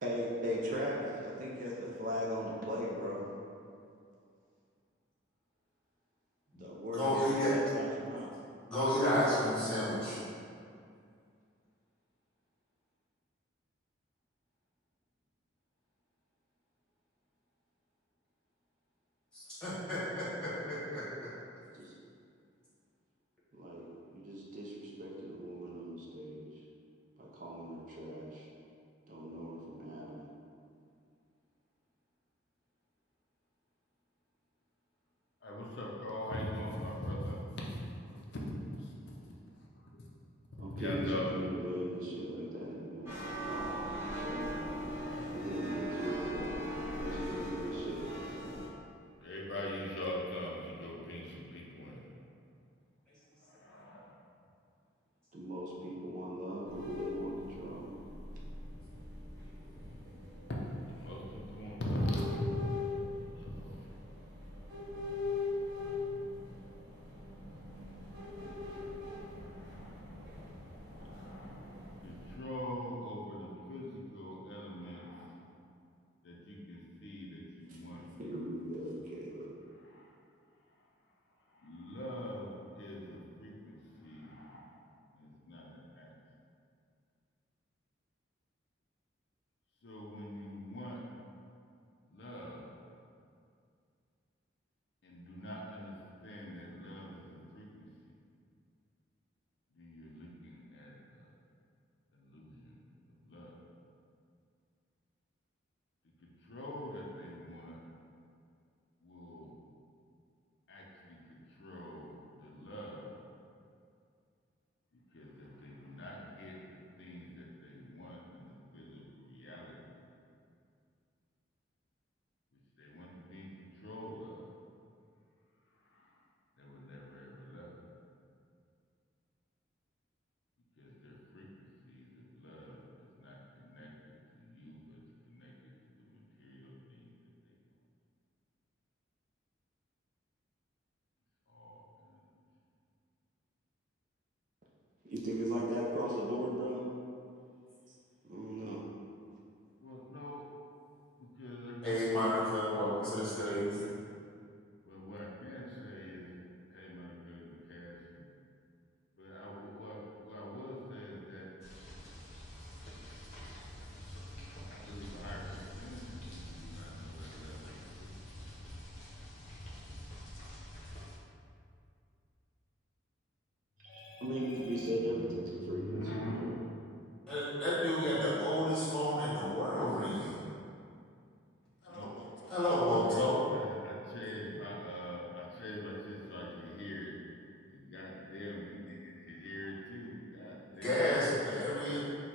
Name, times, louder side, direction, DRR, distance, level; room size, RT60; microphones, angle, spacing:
voice 1, 0.0-3.2 6.6-8.3 21.7-21.9 23.5-26.5 27.2-28.5 29.1-30.3 40.6-43.2 44.1-44.6 45.3-46.7 47.0-48.1 55.3-57.9 77.9-79.5 145.0-146.9 147.9-148.0 148.2-148.9 174.2-176.5, equal, 40° right, -4 dB, 0.5 m, -38 dB
voice 2, 6.5-7.5 8.7-10.2 19.3-21.0 151.8-153.7 177.3-180.4 182.5-183.4 190.7-192.0, left 1 dB, 5° left, -11 dB, 1.3 m, -32 dB
voice 3, 35.4-40.2 40.7-41.5 45.0-45.3 49.2-52.1 53.4-54.2 60.5-63.1 63.4-63.9 69.2-75.5 76.2-78.1 79.7-80.1 80.8-80.9 81.5-84.8 85.1-86.1 89.8-91.0 92.1-92.7 95.0-97.9 99.7-101.3 102.1-102.8 103.2-103.6 106.2-107.8 109.0-109.5 110.7-113.1 114.9-120.1 122.8-124.5 125.9-126.2 126.6-127.7 130.8-135.7 136.0-137.1 137.4-137.5 141.5-142.3 149.8-150.4 151.2-154.0 154.9-156.3 156.7-158.2 159.2-161.5 164.7-168.5 169.2-170.3 173.8-176.5 181.8-182.6 182.9-187.1 187.7-191.2, left 1 dB, 60° left, -3 dB, 0.5 m, -44 dB
sound 1, 43.1-48.7, equal, 10° right, 0.9 m, -39 dB
sound 2, 56.7-72.4, left 3 dB, 65° right, 1.2 m, -42 dB
sound 3, 161.6-171.2, equal, 35° left, 0.8 m, -47 dB
4.2 x 2.2 x 4.5 m, 2.3 s
head